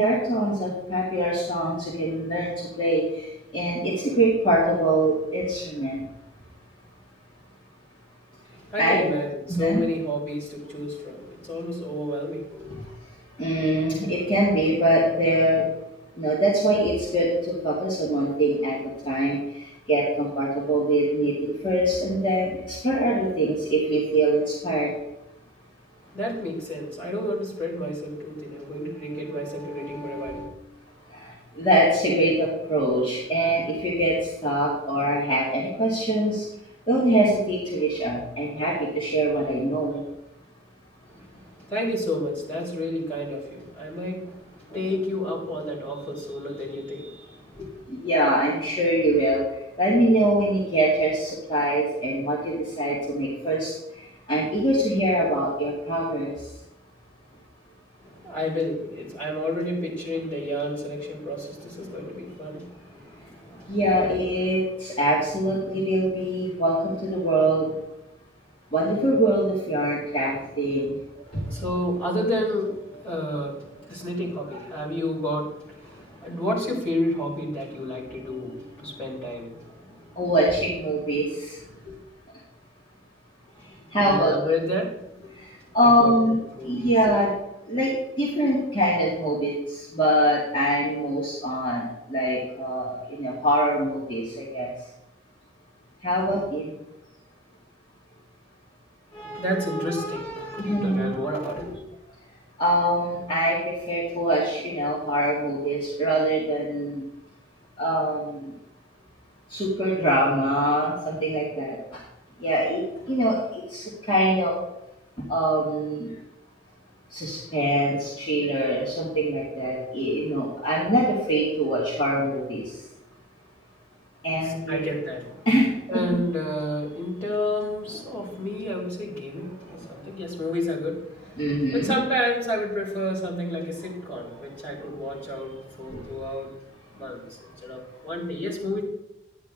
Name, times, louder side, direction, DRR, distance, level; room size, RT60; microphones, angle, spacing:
voice 1, 0.0-3.3 3.5-6.0 8.8-9.0 9.5-9.8 13.4-15.6 16.2-18.8 19.0-19.4 19.9-24.9 31.2-31.3 31.6-34.1 34.4-36.4 36.9-40.0 47.9-49.4 49.8-53.7 54.3-56.3 63.7-67.7 68.7-70.9 80.2-81.6 83.9-84.3 85.7-86.3 86.6-87.3 87.7-87.9 88.2-89.5 89.9-91.8 92.1-94.7 96.0-96.6 100.6-101.1 102.6-107.1 107.8-108.5 109.5-111.8 112.4-113.4 113.7-114.5 115.3-116.1 117.1-122.6 124.2-124.9 125.5-126.0 131.4-131.9 135.9-136.0, right 1 dB, 30° left, -6 dB, 2.3 m, -23 dB
voice 2, 8.5-12.8 26.0-30.5 41.1-47.8 58.0-64.1 70.7-70.9 71.1-80.4 80.9-81.9 83.5-84.9 85.2-85.4 85.8-86.1 86.6-87.1 99.1-101.8 124.4-125.5 125.9-136.6 136.9-138.8, left 1 dB, 10° left, -6 dB, 4.3 m, -31 dB
12.0 x 10.0 x 3.6 m, 0.88 s
head